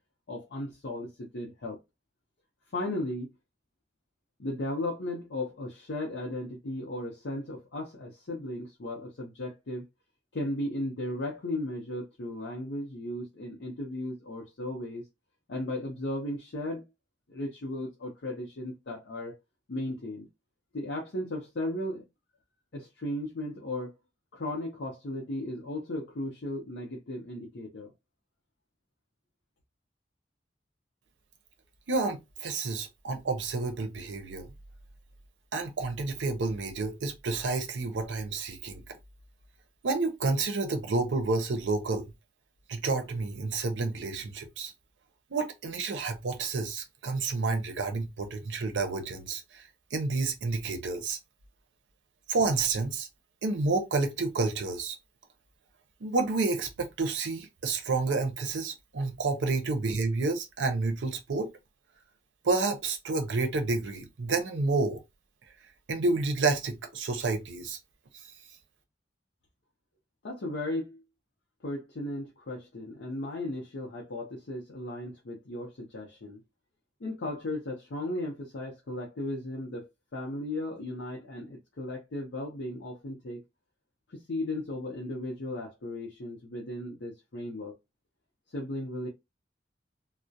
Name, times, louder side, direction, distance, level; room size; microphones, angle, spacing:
voice 1, 0.3-1.8 2.7-3.3 4.4-9.8 10.3-15.0 15.5-16.8 17.3-19.4 19.7-20.3 20.7-22.1 22.7-23.9 24.3-27.9 70.2-71.0 71.6-76.4 77.0-79.9 80.1-83.4 84.1-87.7 88.5-89.1, left 1 dB, 75° left, 0.6 m, -36 dB
voice 2, 31.9-34.5 35.5-38.8 39.8-42.1 42.7-44.7 45.3-51.2 52.3-53.1 53.4-55.0 56.0-61.5 62.4-65.0 65.9-67.8, right 3 dB, 90° right, 0.6 m, -30 dB
2.3 x 2.0 x 2.6 m
head